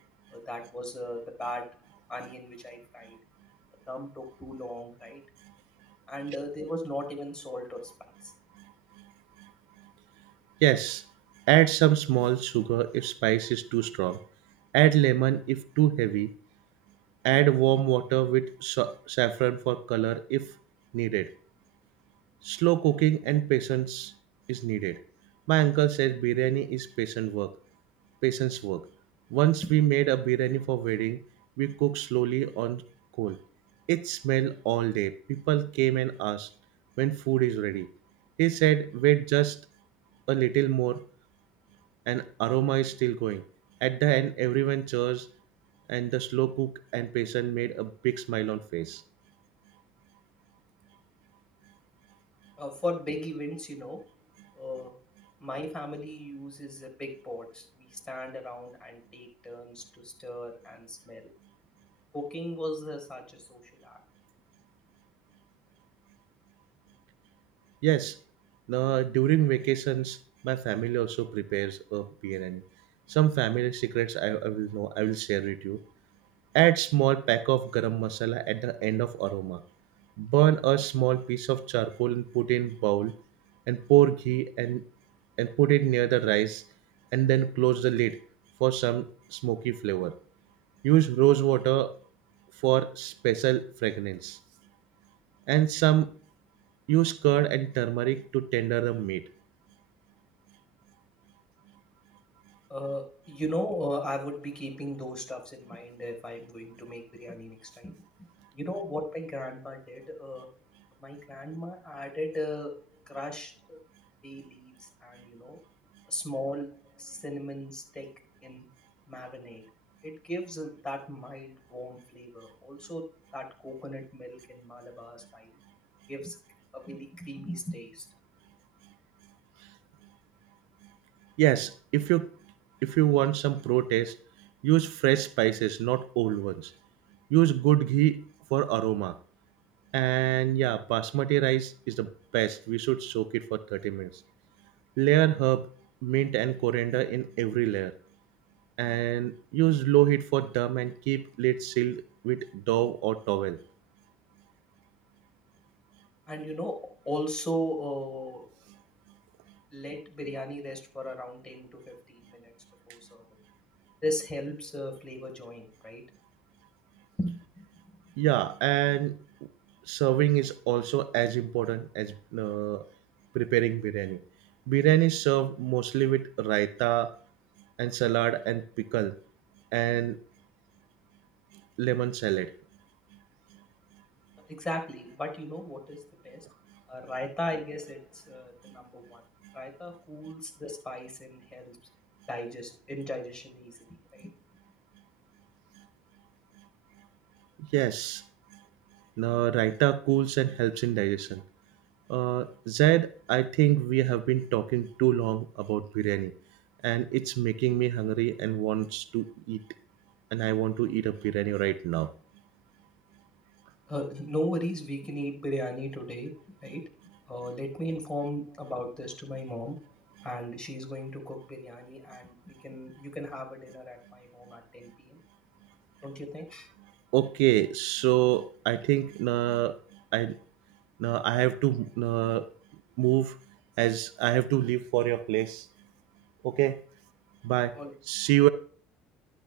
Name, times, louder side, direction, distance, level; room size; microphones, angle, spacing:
voice 1, 0.3-1.8 2.1-3.2 3.9-5.2 6.1-7.9 8.2-8.3 52.6-54.0 54.5-54.9 55.4-61.3 62.1-64.0 102.7-107.9 108.5-110.5 111.0-112.7 113.1-113.8 114.2-115.6 116.1-118.1 118.4-118.6 119.1-119.6 120.0-123.0 123.3-125.5 126.1-126.4 126.7-128.0 156.3-158.4 159.7-162.5 162.9-163.2 164.0-166.0 167.2-168.0 184.5-186.4 186.9-189.2 189.5-191.8 192.3-193.8 194.1-194.3 213.9-216.8 217.3-219.8 220.2-225.2 226.0-226.7 237.7-237.9, equal, 20° left, 4.4 m, -37 dB
voice 2, 10.6-11.0 11.5-14.2 14.7-16.3 17.2-20.5 20.9-21.3 22.4-24.1 24.5-25.0 25.5-27.5 28.2-28.8 29.3-31.2 31.6-32.8 33.2-33.4 33.9-36.5 37.0-37.9 38.4-39.6 40.3-41.0 42.1-43.4 43.8-45.3 45.9-49.0 67.8-68.2 68.7-70.2 70.4-72.6 73.1-75.8 76.5-79.6 80.2-83.1 83.7-84.8 85.4-86.6 87.1-88.2 88.6-90.1 90.8-91.9 92.6-94.4 95.5-96.1 96.9-99.2 131.4-132.3 132.8-134.1 134.6-136.7 137.3-138.2 138.5-139.2 139.9-144.1 145.0-145.7 146.0-147.9 148.8-153.6 168.2-169.2 169.9-172.8 173.3-174.2 174.7-177.1 177.8-179.1 179.7-180.2 181.8-182.5 197.7-198.2 199.2-201.4 202.1-206.3 206.8-209.6 210.3-212.1 227.1-229.7 230.1-230.4 231.0-232.5 233.0-233.3 233.8-235.7 236.4-236.8 237.4-237.8 238.1-238.5, right 15 dB, 80° right, 0.5 m, -26 dB
12.0 x 11.5 x 2.3 m
hypercardioid pair, 70°, 4 cm